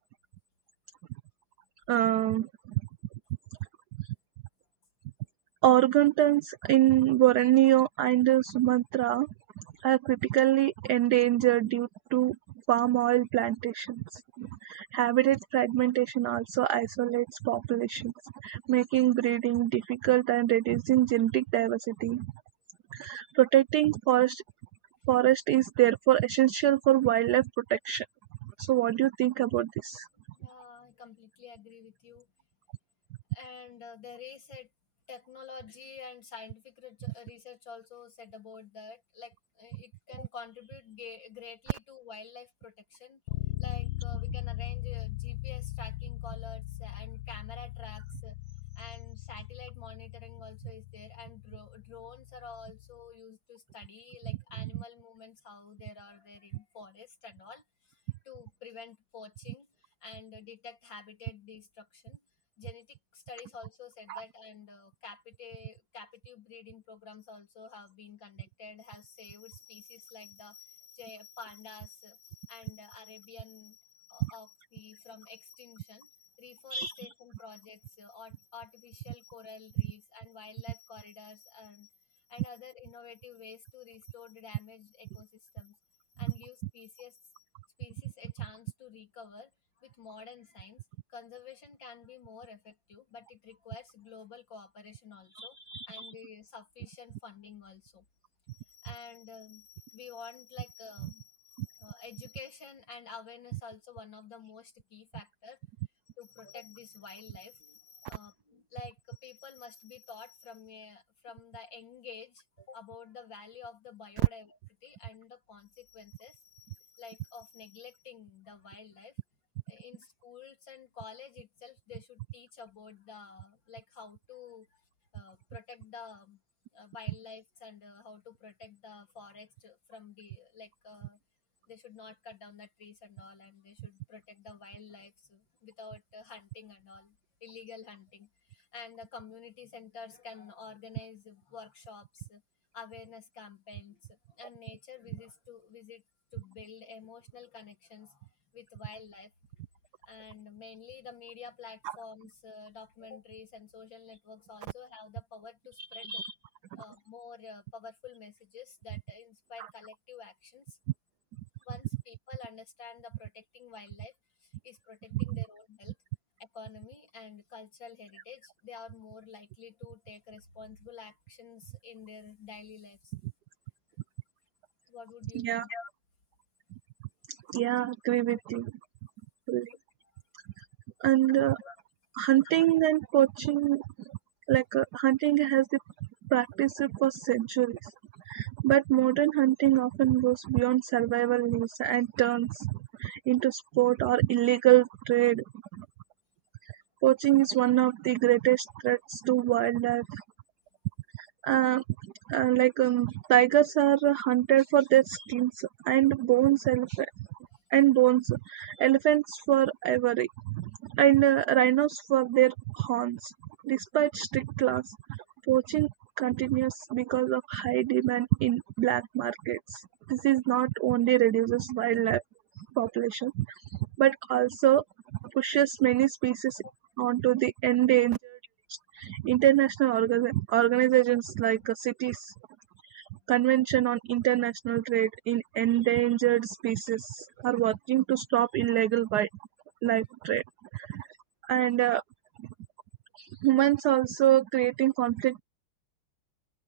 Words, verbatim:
Orangutans in Borneo and Sumatra are critically endangered due to palm oil plantations. Habitat fragmentation also isolates populations, making breeding difficult and reducing genetic diversity. Protecting forest forest is therefore essential for wildlife protection. So, what do you think about this? Yeah, I completely agree with you. And uh, there is a technology and scientific re- research also said about that. Like uh, it can contribute ga- greatly to wildlife protection. Like uh, we can arrange uh, G P S tracking collars and camera tracks. uh, And satellite monitoring also is there, and dro- drones are also used to study like animal movements, how there are there in forest and all, to prevent poaching and uh, detect habitat destruction. Genetic studies also said that, and uh, capita- captive breeding programs also have been conducted, has saved species like the ja- pandas and uh, Arabian uh, oxy from extinction. Reforestation projects, uh, art- artificial coral reefs, and wildlife corridors, and and other innovative ways to restore the damaged ecosystems and give species species a chance to recover. With modern science, conservation can be more effective, but it requires global cooperation also, and uh, sufficient funding also. And um, we want like uh, uh, education and awareness also one of the most key factor to protect this wildlife. uh, like people must be taught from a, from the young age about the value of the biodiversity and the consequences like of neglecting the wildlife. In schools and college itself, they should teach about the like how to uh, protect the uh, wildlife, and uh, how to protect the forest from the like uh, they should not cut down the trees and all, and they should protect the wildlife without uh, hunting and all, illegal hunting. And the community centers can organize workshops, awareness campaigns, and nature visits to visits to build emotional connections with wildlife. And mainly the media platforms, uh, documentaries, and social networks also have the power to spread uh, more uh, powerful messages that inspire collective actions. Once people understand the protecting wildlife is protecting their own health, economy, and cultural heritage, they are more likely to take responsible actions in their daily lives. What would you Yeah, think? yeah, agree with you. Fully. And uh, hunting and poaching, like uh, hunting has been practiced for centuries, but modern hunting often goes beyond survival needs and turns into sport or illegal trade. Poaching is one of the greatest threats to wildlife. Uh, uh, like um, tigers are hunted for their skins and bones, elephant and bones, elephants for ivory, and uh, rhinos for their horns. Despite strict laws, poaching continues because of high demand in black markets. This is not only reduces wildlife population but also pushes many species onto the endangered list. International orga- organizations like uh, cities Convention on International Trade in Endangered Species are working to stop illegal wildlife trade. And uh, humans also creating conflict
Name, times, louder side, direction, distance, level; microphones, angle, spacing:
voice 1, 1.9-2.5 4.0-4.1 5.6-9.3 9.8-12.4 12.7-22.3 22.9-24.4 25.1-28.1 28.6-30.1 64.1-64.2 76.7-76.9 95.3-96.1 155.8-156.3 165.1-165.2 175.3-175.7 177.3-178.7 179.5-179.7 181.0-181.6 182.2-184.2 184.5-185.8 186.3-187.9 188.3-195.4 195.8-195.9 196.6-196.7 197.0-200.2 201.1-201.8 202.3-207.1 207.7-213.3 213.6-219.8 220.1-222.2 222.6-224.8 225.2-226.6 227.0-228.4 228.7-232.3 232.8-239.3 239.8-240.4 240.7-241.1 241.4-242.0 243.2-245.4, right 14 dB, 80° right, 0.8 m, -25 dB
voice 2, 30.4-32.3 33.3-34.7 35.1-43.2 43.6-48.4 48.8-62.2 62.6-85.8 86.2-87.5 87.8-89.5 89.8-90.8 91.1-95.6 95.9-98.0 98.5-105.6 106.2-119.2 119.7-124.8 125.1-126.4 126.7-131.2 131.7-142.4 142.7-146.0 146.3-148.3 148.5-149.3 150.1-156.2 156.8-160.8 161.7-164.2 164.4-166.0 166.4-173.1 174.8-175.9 178.3-178.4 180.0-180.1 180.5-180.7 181.3-181.8 188.5-188.6 207.5-207.6 223.7-224.0 226.6-226.7, left 5 dB, 60° left, 3.9 m, -49 dB
sound 1, 43.3-53.0, left 18 dB, 75° left, 1.3 m, -38 dB
omnidirectional pair, 2.3 m